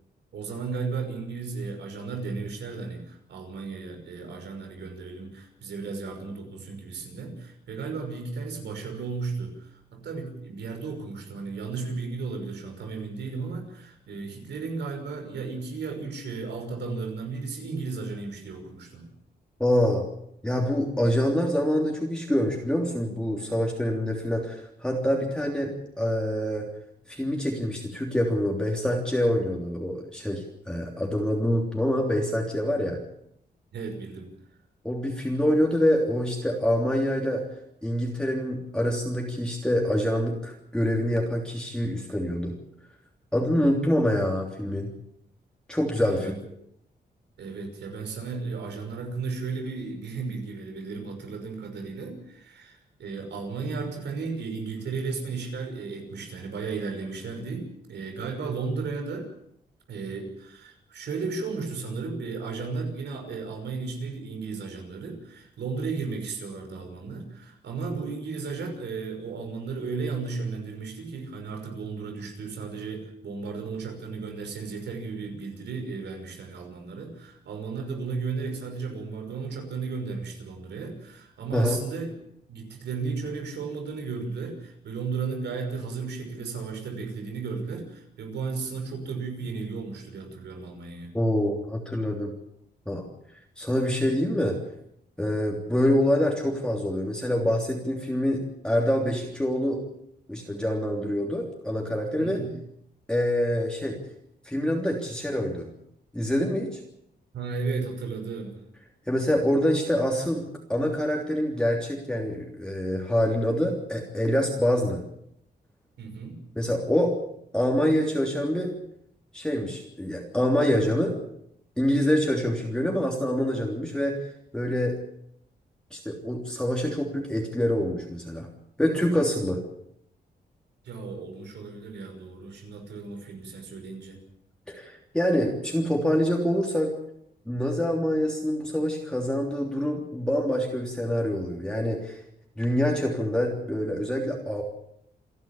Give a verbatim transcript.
O zaman galiba İngiliz e, ajanlar denemişlerdi hani Almanya'ya e, ajanları gönderelim bize biraz yardımı dokunsun gibisinden. Ve galiba bir iki tanesi başarılı olmuştu. Hatta bir, bir yerde okumuştum hani yanlış bir bilgi de olabilir şu an tam emin değilim ama e, Hitler'in galiba ya iki ya üç e, alt adamlarından birisi İngiliz ajanıymış diye okumuştum. Aa, ya bu ajanlar zamanında çok iş görmüş biliyor musunuz bu savaş döneminde filan. Hatta bir tane eee, filmi çekilmişti Türk yapımı. Behzat Ç. oynuyordu o şey. Eee adamını unuttum ama Behzat Ç. var ya. Evet bildim. O bir filmde oynuyordu ve o işte Almanya ile İngiltere'nin arasındaki işte ajanlık görevini yapan kişiyi üstleniyordu. Adını unuttum ama ya filmin. Çok güzel bir Ya film. evet ya ben sana e, ajanlar hakkında şöyle bir, bir bilgi verebilirim hatırladığım kadarıyla. E, Almanya artık hani e, İngiltere'yi resmen işgal e, etmişti. Hani bayağı ilerlemişlerdi. E, galiba Londra'ya da e, şöyle bir şey olmuştu sanırım. E, ajanlar yine e, Almanya'nın içindeydi İngiliz ajanları. Londra'ya girmek istiyorlardı Almanlar. Ama bu İngiliz ajan e, o Almanları öyle yanlış yönlendirmişti ki hani artık Londra düştü sadece bombardıman uçaklarını gönderseniz yeter gibi bir bildiri e, vermişler Almanlara. Almanlar da buna güvenerek sadece bombardıman uçaklarını göndermişti Londra'ya. Ama Aha. aslında gittiklerinde hiç öyle bir şey olmadığını gördüler. Ve Londra'nın gayet de hazır bir şekilde savaşta beklediğini gördüler. Ve bu aslında çok da büyük bir yenilgi olmuştur diye hatırlıyorum Almanya'ya. Oo, hatırladım. Ha. Sana bir şey diyeyim mi? Ee, böyle olaylar çok fazla oluyor. Mesela bahsettiğim filmi Erdal Beşikçioğlu işte canlandırıyordu ana Hı karakteri ve hı. ee, şey filmin adı da Cicero'ydu. İzledin mi hiç? Ha evet hatırladım. Ya mesela orada işte asıl ana karakterin gerçek yani ee, halin adı E- Elias Bazlı. Hı hı. Mesela o Almanya'ya çalışan bir şeymiş. Yani Almanya ajanı İngilizlere çalışıyormuş gibi görünüyor ama aslında Alman ajanıymış ve böyle işte o savaşa çok büyük etkileri olmuş mesela. Ve Türk asıllı. Ya olmuş olabilir ya doğru. Şimdi hatırladım o filmi sen söyleyince. Yani şimdi toparlayacak olursak Nazi Almanyası'nın bu savaşı kazandığı durum bambaşka bir senaryo oluyor. Yani dünya çapında böyle özellikle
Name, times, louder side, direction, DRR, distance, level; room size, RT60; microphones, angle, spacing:
voice 1, 0.3-19.1 33.7-34.3 43.6-43.9 46.1-46.4 47.4-59.3 59.9-82.2 82.5-91.1 102.2-102.5 107.3-108.6 116.0-116.4 130.8-134.2, right 4 dB, 90° right, 4 dB, 5.9 m, -34 dB
voice 2, 19.6-20.0 20.4-26.7 27.1-33.0 34.8-37.5 37.8-42.5 43.3-44.9 45.7-46.3 81.5-81.8 91.1-92.3 92.9-93.1 93.6-94.6 95.2-99.8 100.3-102.4 103.1-104.0 104.4-105.7 106.1-106.8 109.1-115.0 116.6-117.2 117.5-118.7 119.3-121.2 121.8-124.3 124.5-125.0 125.9-128.5 128.8-129.6 134.7-136.9 137.4-142.2 142.6-144.6, equal, 5° left, -1 dB, 3.2 m, -26 dB
29.0 x 11.0 x 8.8 m, 0.73 s
wide cardioid pair, 135°, 17 cm